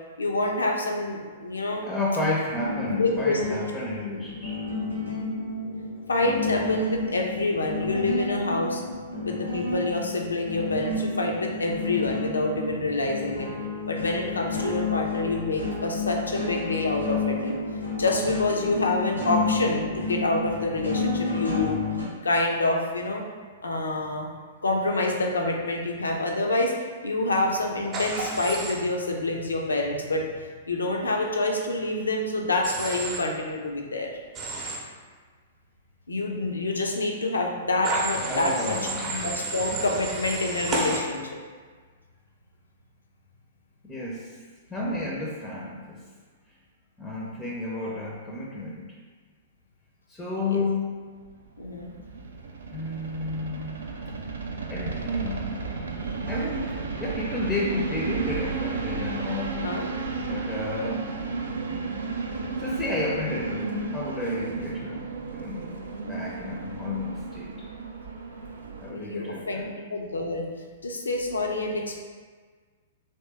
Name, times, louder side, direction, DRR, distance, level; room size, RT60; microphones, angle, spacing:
voice 1, 0.2-1.8 3.0-3.4 6.1-8.8 9.2-13.5 13.9-17.6 18.0-21.8 22.2-23.2 23.6-24.3 24.6-26.7 27.0-30.2 30.7-34.1 36.1-38.7 39.1-41.3 50.5-50.6 51.6-51.9 56.0-56.2 59.6-59.9 68.9-70.5 70.8-72.0, left 2 dB, 75° left, 1 dB, 0.5 m, -27 dB
voice 2, 1.8-4.6 38.2-39.3 43.8-44.3 44.7-46.0 47.0-48.8 50.1-51.0 52.7-53.7 54.7-55.5 56.2-59.6 60.1-61.1 62.6-65.0 65.3-65.7 66.1-67.7 68.8-69.7, left 2 dB, 15° left, -4 dB, 0.5 m, -31 dB
sound 1, 2.5-22.0, left 3 dB, 90° left, 1.2 m, -31 dB
Human voice / Train, 27.9-28.7 32.6-33.2 34.3-34.8 37.8-41.0, right 3 dB, 25° right, 0.6 m, -31 dB
sound 2, 51.2-68.9, right 4 dB, 70° right, 0.4 m, -33 dB
2.9 x 2.9 x 3.2 m, 1.5 s
figure-of-eight pair, 110°, 0 cm